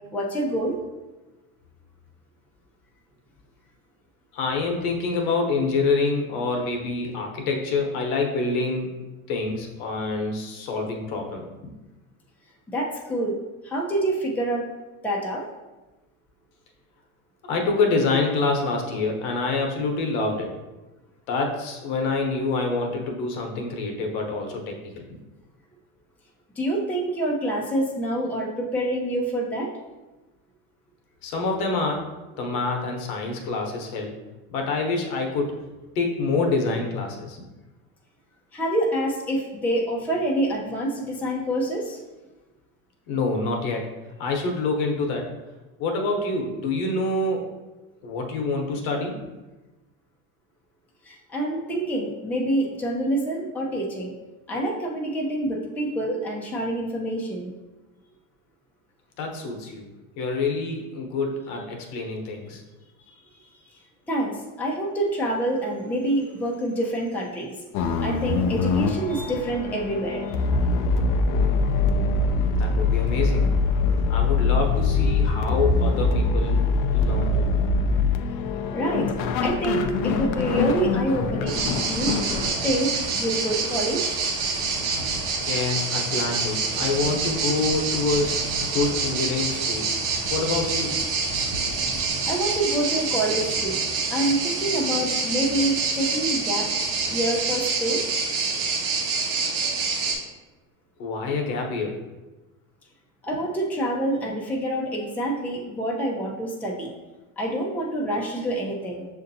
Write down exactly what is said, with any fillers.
What's your goal? I am thinking about engineering or maybe architecture. I like building things and solving problems. That's cool. How did you figure out that out? I took a design class last year and I absolutely loved it. That's when I knew I wanted to do something creative but also technical. Do you think your classes now are preparing you for that? Some of them are the math and science classes help, but I wish I could take more design classes. Have you asked if they offer any advanced design courses? No, not yet. I should look into that. What about you? Do you know what you want to study? I'm thinking maybe journalism or teaching. I like communicating with people and sharing information. That suits you. You're really good at explaining things. Thanks. I hope to travel and maybe work in different countries. I think education is different everywhere. That would be amazing. I would love to see how other people learn too. Right. I think it would be really eye opening. Do you think you'll go to college? Yes, I plan to. I want to go to a s- good engineering school. What about you? I want to go to college too. I'm thinking about maybe taking a gap year for school. Why a gap year? I want to travel and figure out exactly what I want to study. I don't want to rush into anything.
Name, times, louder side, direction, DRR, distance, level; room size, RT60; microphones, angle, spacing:
voice 1, 0.1-0.8 12.7-13.4 13.6-14.6 15.0-15.4 26.6-29.7 38.5-42.0 51.0-54.1 54.5-57.5 63.7-63.8 64.1-67.6 68.0-70.4 78.7-79.1 79.4-81.6 81.9-82.2 82.6-84.2 92.3-96.7 97.1-98.0 103.2-106.9 107.4-109.1, right 1 dB, 5° left, -3 dB, 0.6 m, -26 dB
voice 2, 4.3-8.9 9.3-11.7 17.4-20.5 21.3-25.0 31.2-32.1 32.4-34.1 34.5-35.6 35.9-37.4 43.1-43.9 44.2-45.3 45.8-47.5 48.0-49.3 59.2-59.9 60.2-62.6 72.6-73.5 74.1-76.5 76.9-77.5 85.4-89.9 90.3-91.0 101.0-102.0, left 3 dB, 65° left, 2 dB, 1.0 m, -26 dB
sound 1, 67.7-82.5, left 4 dB, 50° left, 0.5 m, -23 dB
sound 2, 81.5-100.2, right 4 dB, 70° right, 1.0 m, -26 dB
6.4 x 2.6 x 2.7 m, 1.1 s
supercardioid pair, 105°, 44 cm